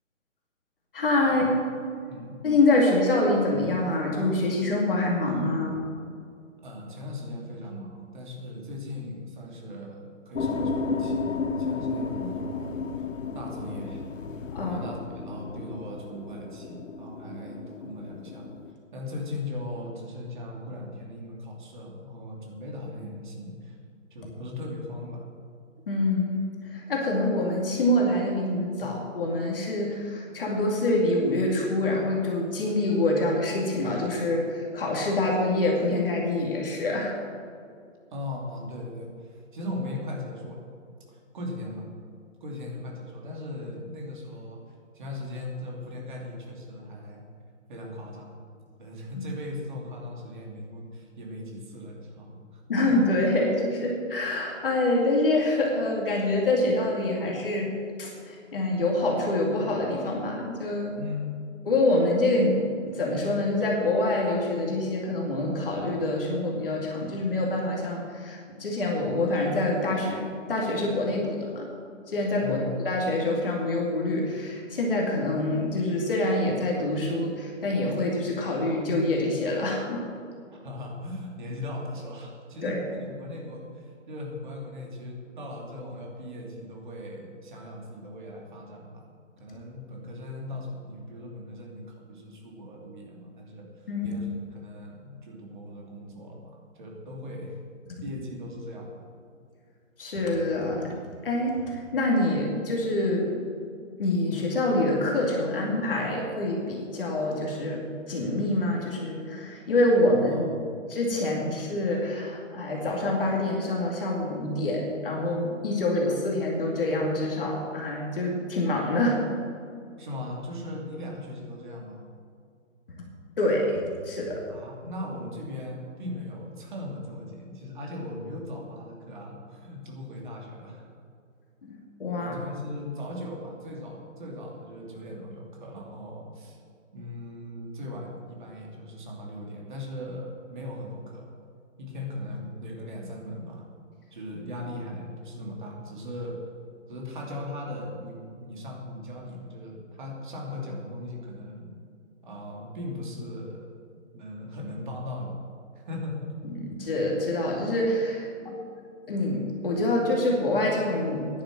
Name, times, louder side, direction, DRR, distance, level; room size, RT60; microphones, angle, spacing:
voice 1, 0.9-1.5 2.4-5.7 14.5-14.8 25.9-37.2 49.1-49.3 52.7-57.7 58.0-61.0 61.7-70.2 70.5-71.7 72.1-72.6 72.8-80.1 82.6-82.8 93.9-94.1 100.0-101.0 101.2-103.4 104.0-110.4 110.9-119.2 123.4-123.8 124.0-124.4 131.6-132.3 156.4-158.6 159.1-161.3, left 2 dB, 45° left, -2 dB, 2.4 m, -26 dB
voice 2, 2.1-2.4 6.6-12.7 13.3-14.0 14.6-18.5 18.9-23.8 24.1-25.2 28.8-28.9 38.1-40.7 41.1-41.9 42.4-44.6 44.9-47.2 47.7-48.4 48.8-52.6 61.0-61.4 72.4-72.7 80.5-97.6 98.0-99.0 110.3-110.8 111.4-111.5 120.0-122.1 124.5-130.9 132.2-136.6 136.9-141.3 141.8-143.7 144.1-146.4 146.9-151.7 152.2-153.6 154.1-155.4 155.9-156.3, left 1 dB, 35° right, -1 dB, 2.8 m, -38 dB
sound 1, 10.3-18.7, left 4 dB, 75° left, 1.3 m, -33 dB
10.5 x 10.5 x 7.4 m, 2.3 s
hypercardioid pair, 165°, 39 cm